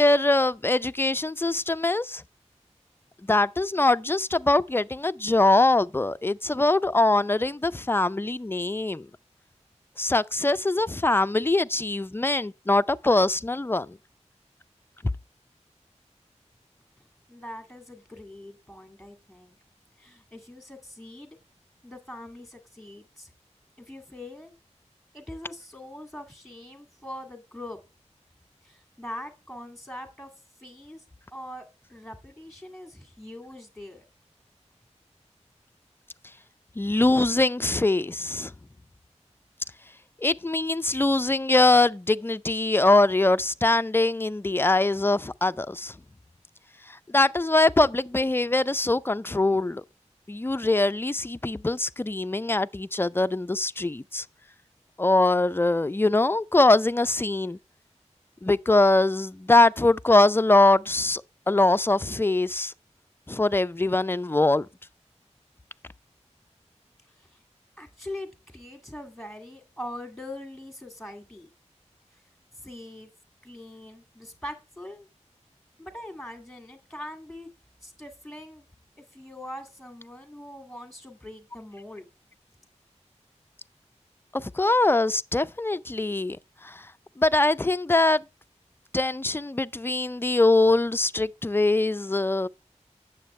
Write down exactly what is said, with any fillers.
their uh, education system is, that is not just about getting a job, it's about honoring the family name. Success is a family achievement, not a personal one. That is a great point, I think. If you succeed, the family succeeds. If you fail, it is a source of shame for the group. That concept of face or reputation is huge there. Losing face. It means losing your dignity or your standing in the eyes of others. That is why public behavior is so controlled. You rarely see people screaming at each other in the streets or, uh, you know, causing a scene, because that would cause a loss, a loss of face for everyone involved. Actually, it creates a very orderly society. Safe, clean, respectful. But I imagine it can be stifling if you are someone who wants to break the mold. Of course, definitely. But I think that tension between the old strict ways uh,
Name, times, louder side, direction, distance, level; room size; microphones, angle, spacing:
voice 1, 0.0-2.2 3.3-9.1 10.0-14.0 36.8-38.5 40.2-45.9 47.1-49.8 50.3-54.3 55.0-57.6 58.4-62.7 63.3-64.7 84.3-86.4 86.6-86.9 87.2-88.2 88.9-92.5, left 2 dB, 20° left, 0.4 m, -22 dB
voice 2, 17.3-19.5 20.0-21.4 21.8-23.3 23.8-24.5 25.1-27.8 28.6-30.3 30.6-31.0 31.3-34.0 67.2-67.4 67.8-71.5 72.1-72.2 72.6-73.1 73.4-75.1 75.8-77.5 77.8-78.7 79.0-82.1, left 1 dB, ahead, 2.1 m, -42 dB
9.4 x 7.2 x 3.2 m
wide cardioid pair, 50°, 12 cm